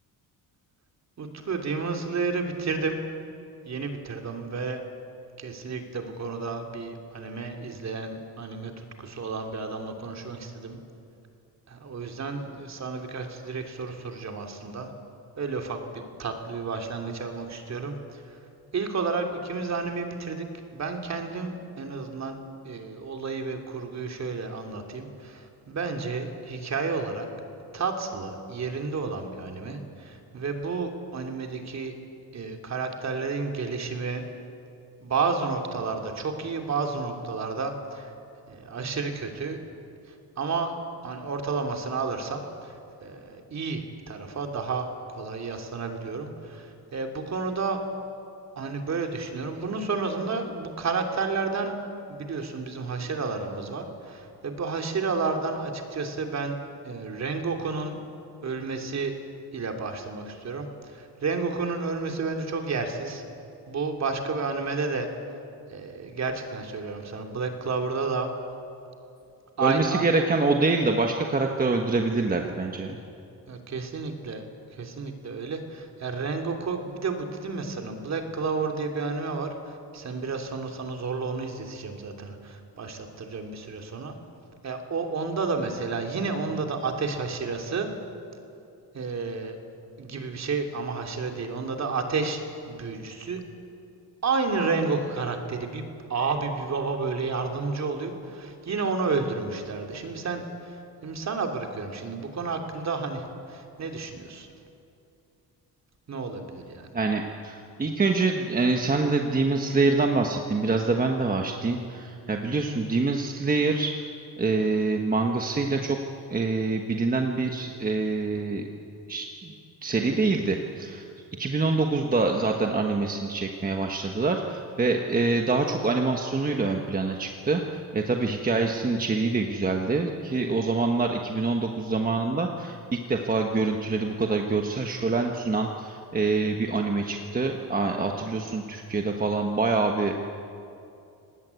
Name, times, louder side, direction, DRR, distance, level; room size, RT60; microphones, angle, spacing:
voice 1, 1.2-3.0 3.6-4.8 5.4-10.8 11.7-14.9 15.4-18.4 18.7-20.5 20.7-22.4 22.6-27.3 27.7-31.9 32.3-34.2 35.0-38.1 38.5-39.6 40.4-40.7 41.0-42.7 43.0-47.8 48.6-51.7 52.1-56.6 56.8-58.0 58.4-59.2 59.5-63.2 63.7-65.1 65.7-68.3 69.6-70.0 73.5-74.4 74.7-84.2 84.6-87.9 88.9-89.6 90.0-92.4 92.7-93.4 94.2-104.5 106.1-106.9, right 4 dB, 45° right, 4 dB, 2.9 m, -31 dB
voice 2, 69.6-73.0 106.9-114.0 114.4-116.0 116.3-118.7 119.1-119.3 119.8-121.0 121.4-132.8 133.1-140.1, right 3 dB, 20° right, 3 dB, 1.4 m, -25 dB
27.0 x 19.0 x 8.3 m, 2.7 s
cardioid pair, 140°, 38 cm